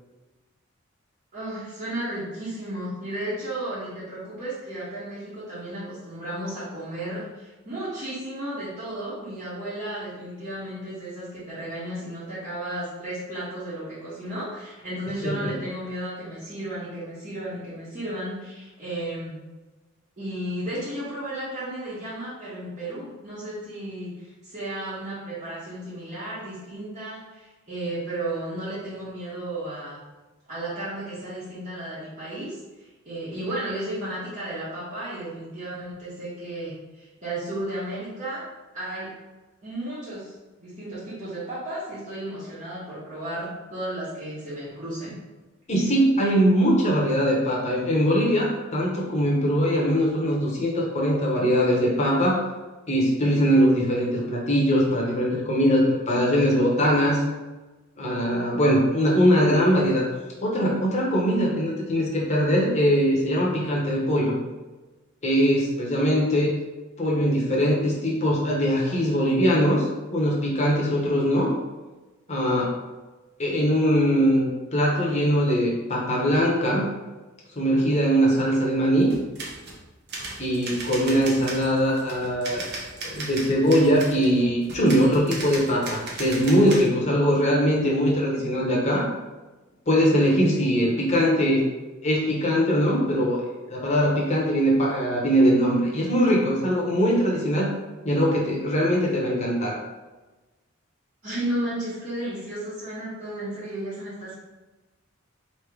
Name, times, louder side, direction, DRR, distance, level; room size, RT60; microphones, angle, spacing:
voice 1, 1.3-19.4 20.2-30.0 30.5-38.5 38.7-39.1 39.6-45.2 101.2-104.3, right 1 dB, 35° right, -12 dB, 1.4 m, -33 dB
voice 2, 15.2-15.5 45.7-52.4 52.9-57.2 58.0-60.1 60.4-64.4 65.2-66.5 67.0-71.5 72.3-72.8 73.4-76.9 77.6-79.1 80.4-82.6 83.0-89.0 89.9-91.6 92.0-93.4 93.7-97.7 98.0-99.8, equal, 35° left, -4 dB, 1.0 m, -21 dB
sound 1, 79.0-79.8 80.1-86.9, right 2 dB, 55° right, 0.9 m, -36 dB
3.2 x 3.0 x 4.7 m, 1.2 s
head